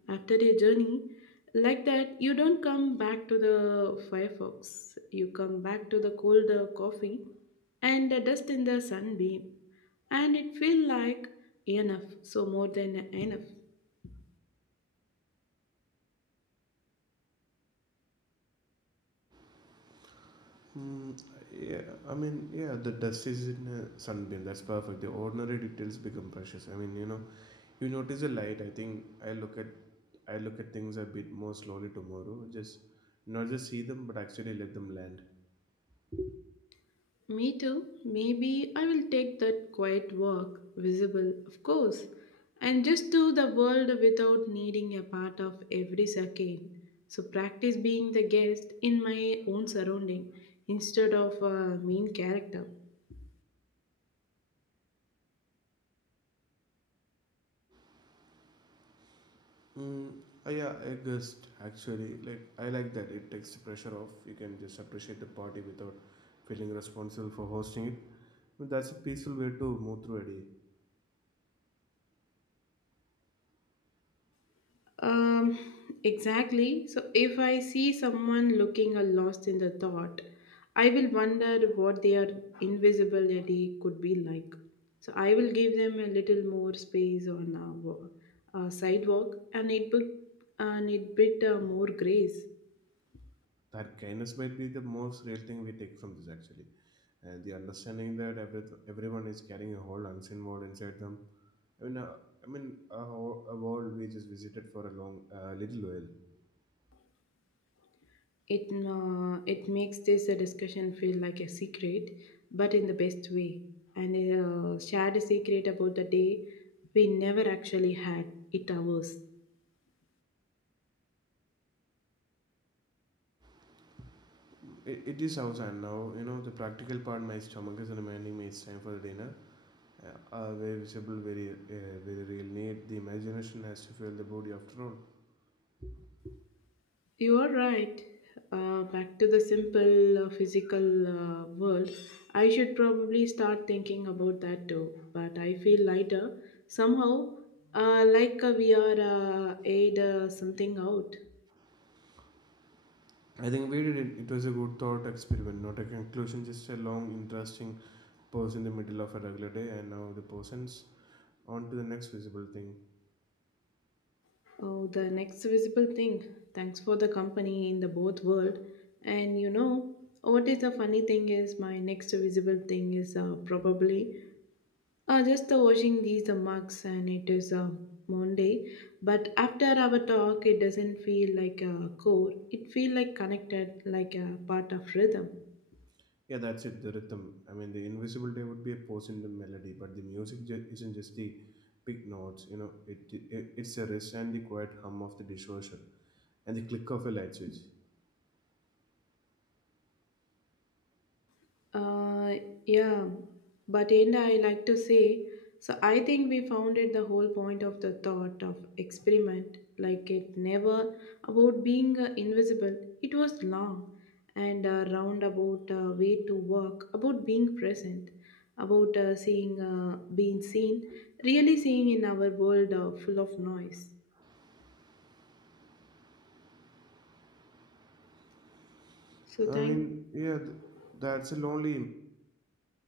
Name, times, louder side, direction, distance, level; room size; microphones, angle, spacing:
voice 1, 0.1-1.0 1.5-4.5 5.1-7.2 7.8-9.4 10.1-11.2 11.7-12.0 12.3-13.4 37.3-40.5 40.8-41.4 41.6-42.0 42.6-46.7 47.2-50.2 50.7-52.7 75.0-80.1 80.8-84.4 85.1-88.0 88.5-90.1 90.6-92.3 108.5-112.0 112.5-113.6 114.0-116.4 116.9-118.3 118.5-119.1 137.2-137.9 138.5-144.9 145.1-146.3 146.7-147.3 147.7-151.1 164.6-166.2 166.5-168.6 169.0-169.9 170.2-174.1 175.1-177.8 178.1-185.3 201.7-203.2 203.7-205.2 205.7-209.5 209.8-210.9 211.3-213.8 214.4-218.0 218.6-220.8 221.2-223.8 229.4-229.8, left 3 dB, 85° left, 0.7 m, -28 dB
voice 2, 19.3-29.9 30.3-32.8 33.3-35.2 36.1-36.3 57.7-70.5 93.7-96.6 97.2-101.2 101.8-102.2 102.4-106.1 123.4-135.1 135.8-136.4 149.6-149.8 151.5-162.8 186.3-191.3 191.9-195.8 196.5-197.7 221.7-221.8 224.2-231.9, right 1 dB, 20° right, 0.8 m, -40 dB
11.5 x 5.7 x 6.3 m
head